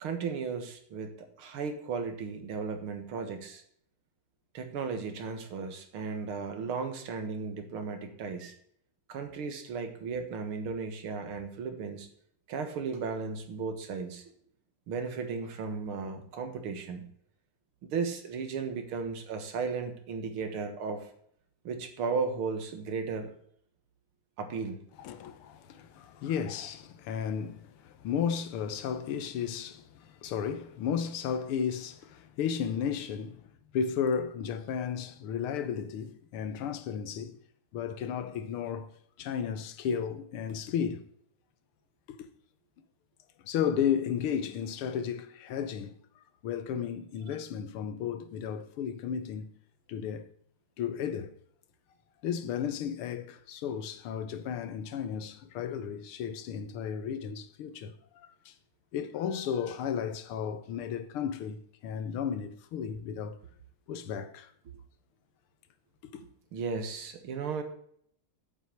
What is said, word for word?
continues with high quality development projects, technology transfers, and uh, long standing diplomatic ties. Countries like Vietnam, Indonesia, and Philippines carefully balance both sides, benefiting from uh, competition. This region becomes a silent indicator of which power holds greater appeal. Yes, and most uh, Southeast Asian- sorry, most Southeast Asian nations prefer Japan's reliability and transparency, but cannot ignore China's scale and speed. So they engage in strategic hedging, welcoming investment from both without fully committing to the to either. This balancing act shows how Japan and China's rivalry shapes the entire region's future. It also highlights how neither country can dominate fully without pushback. Yes, you know,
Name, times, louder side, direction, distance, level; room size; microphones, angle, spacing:
voice 1, 0.0-3.6 4.5-8.5 9.1-12.1 12.5-14.2 14.9-17.1 17.8-21.1 21.6-23.3 24.4-24.8 66.2-67.6, right 5 dB, 80° right, 2.3 m, -35 dB
voice 2, 25.0-33.4 33.7-37.4 37.7-38.9 39.2-41.0 42.2-42.3 43.4-46.0 46.4-49.5 49.9-50.3 50.8-51.4 52.2-58.5 58.9-63.4 63.9-64.5, left 7 dB, 90° left, 1.8 m, -34 dB
8.1 x 7.8 x 6.7 m
omnidirectional pair, 2.3 m